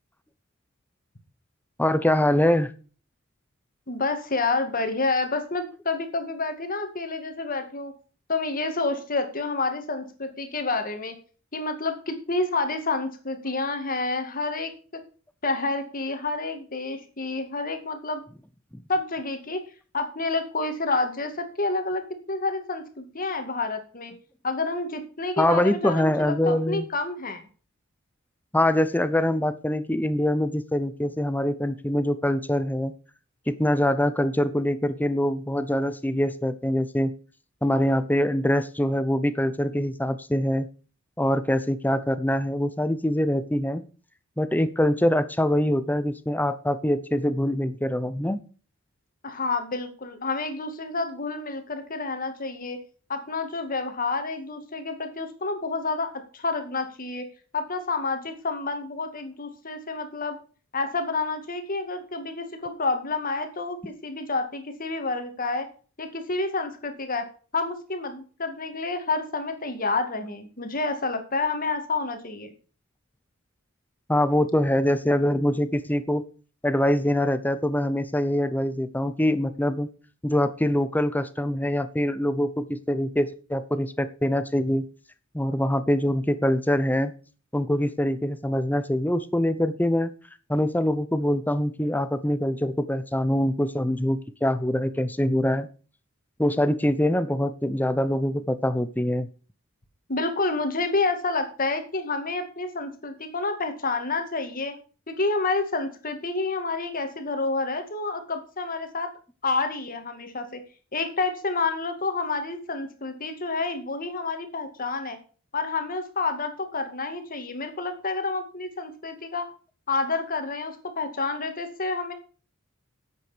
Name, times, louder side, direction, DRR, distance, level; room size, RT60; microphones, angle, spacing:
voice 1, 1.8-2.7 18.7-18.8 25.4-26.9 28.5-32.9 33.5-37.1 37.6-40.7 41.2-43.8 44.4-48.4 74.1-76.3 76.6-79.9 80.2-84.8 85.3-87.1 87.5-90.1 90.5-95.7 96.4-99.3, left 1 dB, 10° left, 13 dB, 0.8 m, -24 dB
voice 2, 3.9-7.9 8.3-11.2 11.5-14.7 15.4-18.2 18.9-19.6 19.9-22.0 22.3-24.1 24.4-27.5 49.2-52.8 53.1-57.3 57.5-60.4 60.7-65.7 66.0-67.3 67.5-72.5 100.1-104.7 105.1-109.1 109.4-110.6 110.9-115.2 115.5-119.5 119.9-122.1, left 3 dB, 45° left, 7 dB, 2.2 m, -29 dB
10.5 x 8.3 x 5.1 m, 0.38 s
head